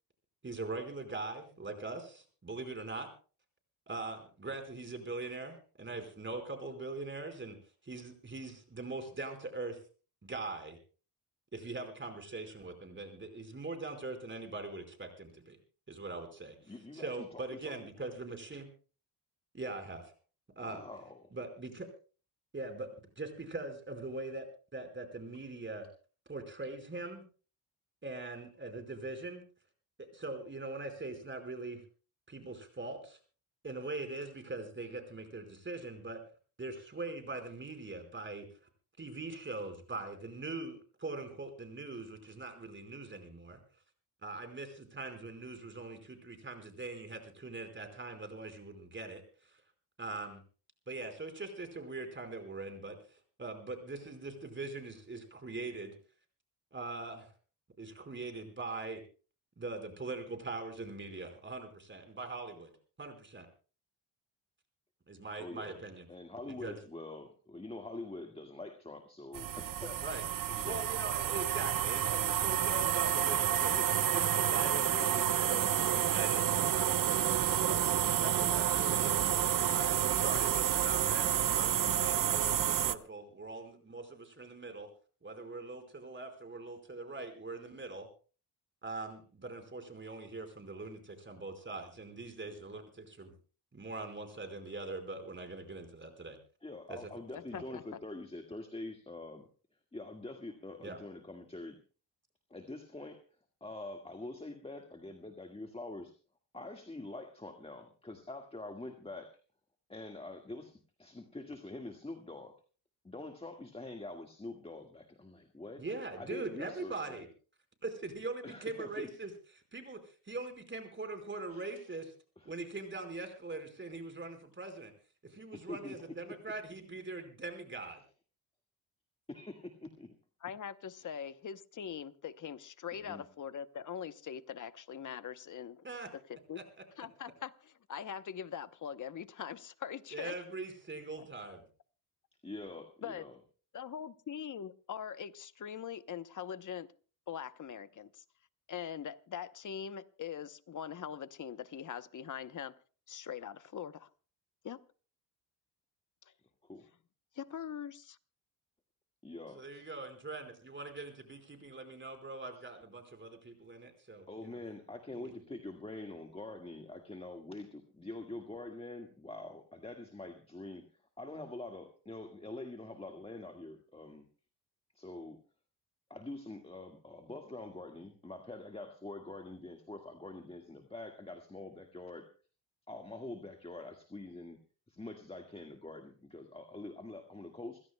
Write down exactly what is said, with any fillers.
He's a regular guy like us, believe it or not. Uh, granted, he's a billionaire, and I know a couple of billionaires, and he's he's the most down-to-earth guy. If you have a conversation with him, then he's more down to earth than anybody would expect him to be, is what I would say. You, you so, but again, because the machine, yeah, I have. Uh, oh. But because, yeah, but just because of the way that that that the media portrays him and uh, the division, so you know when I say it's not really people's fault, in a way it is because they get to make their decision, but they're swayed by the media, by T V shows, by the new, quote unquote, the news, which is not really news anymore. Uh, I miss the times when news was only two, three times a day and you had to tune in at that time, otherwise you wouldn't get it. Um, but yeah, so it's just, it's a weird time that we're in, but uh, but this is, this division is, is created, uh, is created by the, the political powers in the media, one hundred percent, and by Hollywood, one hundred percent. Is my oh, yeah. my opinion. And Hollywood, because, well, well, you know, Hollywood doesn't like Trump, so right. Well, you know, exactly. We're all, most of us are in the middle. Whether we're a little to the left or we're a little to the right, we're in the middle. Um, but unfortunately, we only hear from the lunatics on both sides. And these days, the lunatics are more on one side than the other, but we're not going to get into that today. Yeah, I'll, I'll definitely join for third. You said Thursdays. Um, yeah, I'll definitely uh, yeah. join the commentary. At this point, uh, I will say, Beth, I get Beth, I give you flowers. I actually like Trump now because after I went back and uh, there was some pictures with him and Snoop Dogg. Donald Trump used to hang out with Snoop Dogg back, and I'm like, what? Yeah, I dude, everybody. Listen, he only became a racist. People, he only became quote unquote a racist when he came down the escalator saying he was running for president. If he was running as a Democrat, he'd be their demigod. I have to say, his team that came straight out of Florida, the only state that actually matters in the fifties. I have to give that plug every time. Sorry, Trey. Every single time. Yeah. But yeah. The whole team are extremely intelligent Black Americans. And that team is one hell of a team that he has behind him, straight out of Florida. Yep. Cool. Yepers. Yeah. So there you go. And Trent, if you want to get into beekeeping, let me know, bro. I've gotten a bunch of other people in it. So. Oh man, I can't wait to pick your brain on gardening. I cannot wait to your your garden, man. Wow, that is my dream. I don't have a lot of, you know, L A. You don't have a lot of land out here. Um, so. I do some uh, above ground gardening. In my patio, I got four gardening bins, four or five gardening bins in the back. I got a small backyard. Oh, my whole backyard, I squeeze in as much as I can to garden because I, I live, I'm, I'm on the coast,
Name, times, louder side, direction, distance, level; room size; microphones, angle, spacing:
voice 1, 0.4-3.1 3.9-7.6 7.8-9.8 10.2-10.8 11.5-15.6 15.9-18.7 19.5-20.1 20.6-20.8 21.3-21.9 22.5-24.4 24.7-25.9 26.3-27.2 28.0-29.4 30.0-31.8 32.3-33.2 33.6-36.2 36.6-38.4 39.0-43.6 44.2-49.6 50.0-50.4 50.9-55.9 56.7-57.3 57.8-59.0 59.6-62.7 63.0-63.5 65.1-66.1 66.6-66.8 70.0-70.2 70.6-77.1 77.5-77.8 78.2-79.4 79.7-84.9 85.2-88.1 88.8-93.3 93.7-96.4 96.9-97.0 97.5-97.6 100.8-101.0 115.8-117.3 117.8-119.3 119.7-122.1 122.4-124.9 125.2-128.0 135.8-136.1 136.5-136.6 140.1-141.6 159.5-164.6 165.1-165.4, right 3 dB, 25° right, 4.7 m, -42 dB
voice 2, 16.7-17.7 20.6-21.3 65.4-65.8 66.1-70.0 70.5-70.8 96.6-99.5 99.9-101.8 102.5-103.2 103.6-106.1 106.5-109.3 109.9-110.7 111.0-112.5 113.0-115.8 116.2-117.2 118.4-119.1 121.5-121.7 122.4-122.5 125.5-126.0 129.3-130.2 131.0-131.2 133.0-133.2 142.4-143.4 156.6-156.9 159.2-159.8 164.3-170.9 171.2-174.3 175.0-175.4 176.1-182.3 182.9-184.6 184.9-187.8, left 2 dB, 15° left, 1.7 m, -45 dB
sound 1, 69.3-82.9, right 10 dB, 50° right, 0.9 m, -29 dB
voice 3, 97.3-97.8 130.4-135.8 136.5-136.6 137.0-140.4 141.2-141.3 143.0-143.3 143.7-146.9 147.3-148.2 148.7-152.7 153.1-154.1 154.6-154.8 157.4-158.2, left 8 dB, 45° left, 0.9 m, -42 dB
28.0 x 16.0 x 2.2 m
cardioid pair, 85°, 41 cm